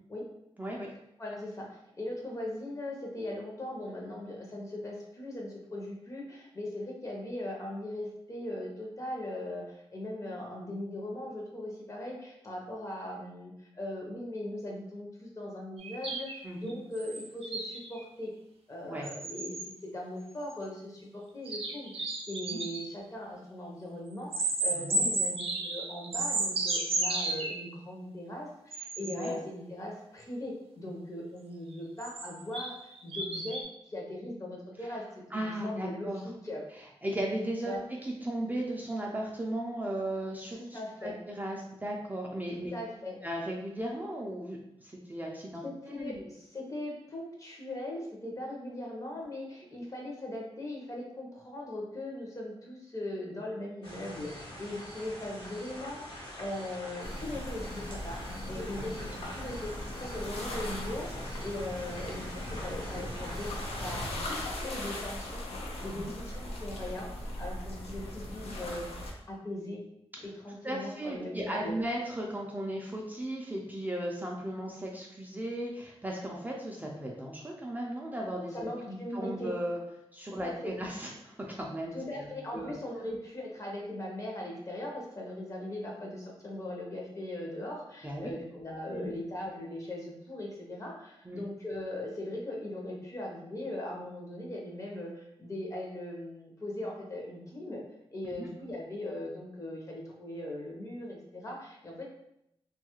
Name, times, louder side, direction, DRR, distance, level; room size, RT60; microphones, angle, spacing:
voice 1, 1.2-18.3 18.7-35.0 35.3-36.6 37.7-37.8 40.6-41.2 42.7-43.2 45.6-59.7 60.0-63.5 63.8-65.4 65.8-68.9 69.3-69.8 70.2-71.8 78.5-79.5 80.4-80.8 81.9-97.8 98.1-102.0, left 1 dB, 30° left, -2 dB, 0.7 m, -39 dB
sound 1, 15.8-18.0 19.0-19.7 20.5-20.6 21.5-22.8 24.3-27.6 28.7-29.3 31.7-33.6, right 2 dB, 70° right, 0.5 m, -33 dB
voice 2, 16.4-16.8 18.9-19.1 22.3-22.6 24.7-25.1 29.0-29.4 34.8-34.9 35.3-36.2 36.8-42.7 43.2-46.3 49.6-49.8 55.0-55.1 58.8-58.9 59.4-59.5 65.8-66.1 70.6-78.7 79.1-79.8 80.1-82.8 88.0-88.4 88.9-89.1 91.3-91.4 98.3-98.5, right 1 dB, 15° right, -2 dB, 0.4 m, -36 dB
sound 2, 53.8-64.1, equal, 55° left, 1.1 m, -43 dB
sound 3, 57.0-69.1, left 1 dB, 90° left, 0.5 m, -39 dB
2.6 x 2.3 x 2.9 m, 0.79 s
wide cardioid pair, 120°, 10 cm